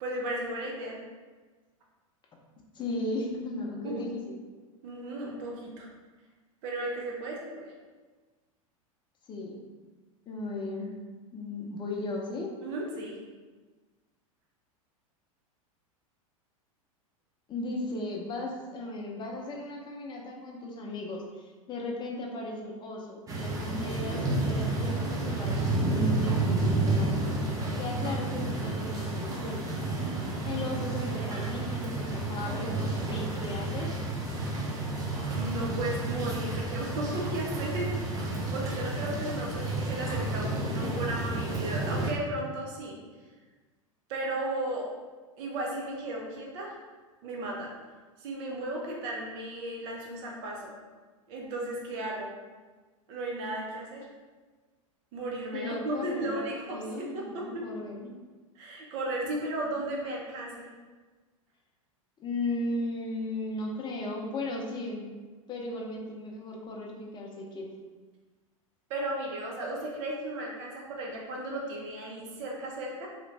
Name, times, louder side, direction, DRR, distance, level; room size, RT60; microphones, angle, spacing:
voice 1, 0.0-1.0 3.8-4.0 4.8-5.9 6.6-7.7 12.6-13.2 34.7-34.9 35.3-43.0 44.1-44.9 45.4-46.7 47.2-47.7 48.2-50.7 51.3-52.3 53.1-54.1 55.1-57.6 58.6-60.7 68.9-73.1, right 1 dB, 55° right, -1 dB, 0.8 m, -35 dB
voice 2, 2.7-4.4 9.3-9.6 10.3-11.0 11.3-12.5 17.5-29.7 30.4-33.9 55.5-56.5 56.7-58.1 62.2-65.1 65.5-67.6, left 2 dB, 25° left, -1 dB, 0.7 m, -36 dB
sound 1, 23.3-42.1, right 2 dB, 20° right, 0.7 m, -30 dB
3.1 x 2.4 x 3.3 m, 1.3 s
hypercardioid pair, 95°, 18 cm